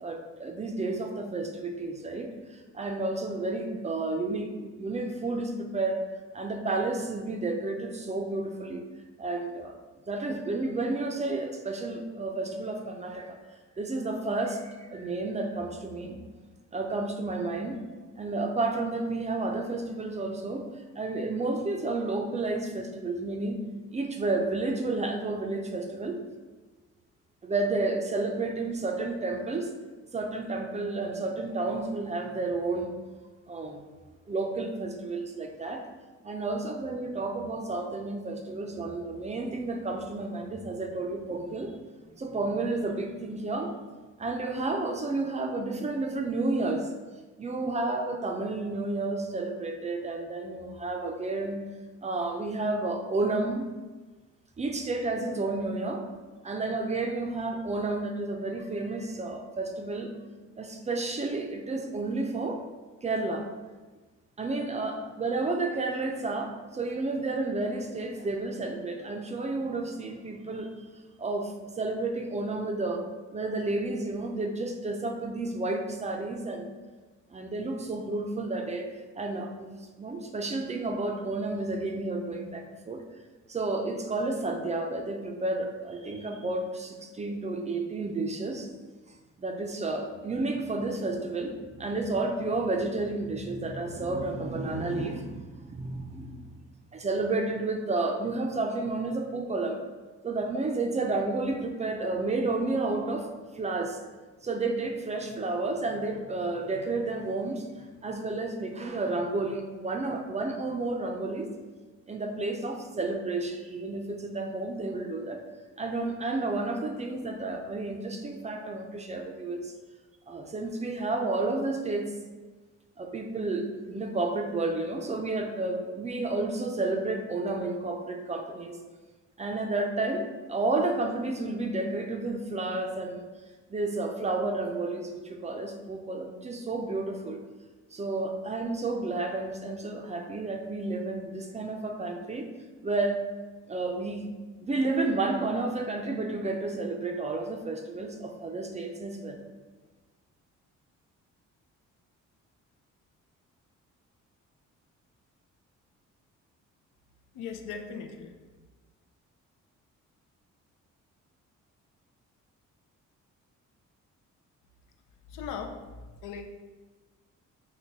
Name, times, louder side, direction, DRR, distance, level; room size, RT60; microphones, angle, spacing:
voice 1, 0.0-6.0 6.3-8.8 9.2-9.7 10.1-13.4 13.8-16.2 16.7-17.8 18.2-20.7 21.0-23.6 23.9-26.2 27.4-29.7 30.1-32.9 33.5-33.8 34.3-35.9 36.2-41.7 42.2-43.7 44.2-46.9 47.4-51.6 52.0-53.7 54.6-56.0 56.4-60.1 60.6-62.6 63.0-63.5 64.4-70.7 71.2-76.7 77.3-79.7 80.0-83.0 83.5-88.7 89.4-96.5 96.9-99.8 100.2-103.3 103.5-104.0 104.4-111.5 112.1-115.4 115.8-119.7 120.3-122.1 123.0-128.8 129.4-133.3 133.7-137.4 137.9-142.5 142.8-143.2 143.7-144.3 144.6-149.4, right 2 dB, 25° right, 3 dB, 0.4 m, -31 dB
voice 2, 157.3-158.4 165.3-165.8 166.2-166.5, left 6 dB, 90° left, 6 dB, 0.5 m, -38 dB
4.0 x 2.2 x 3.4 m, 1.3 s
cardioid pair, 90°, 30 cm